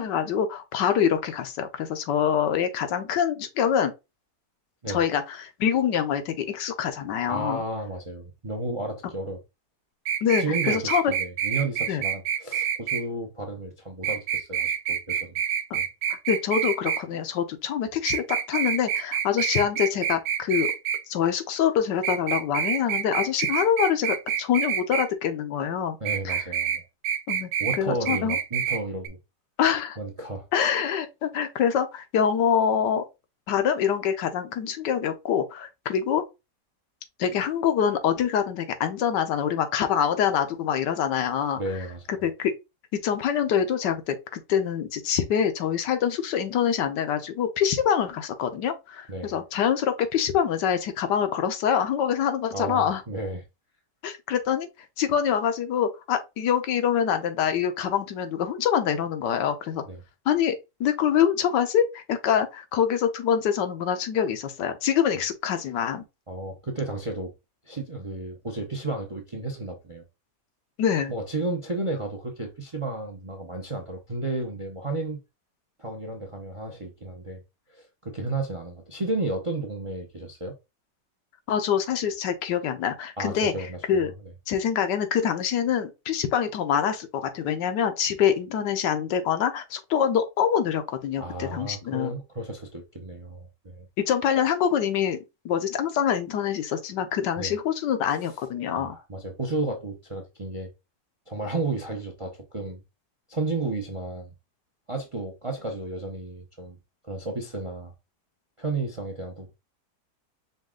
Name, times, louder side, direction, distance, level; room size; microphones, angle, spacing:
voice 1, 0.0-3.9 4.9-7.6 10.2-11.0 11.9-12.0 16.1-20.7 21.1-26.0 26.2-26.4 27.3-27.5 27.8-28.4 29.6-30.0 30.5-33.0 33.5-36.2 37.2-41.6 42.1-42.5 43.0-53.0 54.0-54.7 55.0-59.8 60.3-66.0 70.8-71.1 81.5-83.5 83.9-84.1 84.5-92.1 94.1-95.2 95.4-99.0, left 8 dB, 80° left, 1.4 m, -25 dB
voice 2, 7.3-9.4 10.4-15.3 15.8-15.9 26.0-26.8 27.6-29.2 30.0-30.5 41.6-42.1 49.1-49.4 52.5-53.4 59.9-60.0 66.3-67.3 67.6-70.0 71.1-75.2 75.8-77.4 77.7-80.5 83.2-84.3 91.2-93.9 97.4-97.6 98.7-100.7 101.3-102.8 103.3-104.3 104.9-107.9 108.6-109.5, right 2 dB, 35° right, 0.5 m, -33 dB
sound 1, 10.1-13.0 14.0-17.0 18.1-21.0 22.0-25.1 26.0-26.8 27.0-27.8 28.1-28.8 29.0-29.1, right 8 dB, 70° right, 0.7 m, -27 dB
5.3 x 2.4 x 3.6 m
omnidirectional pair, 1.8 m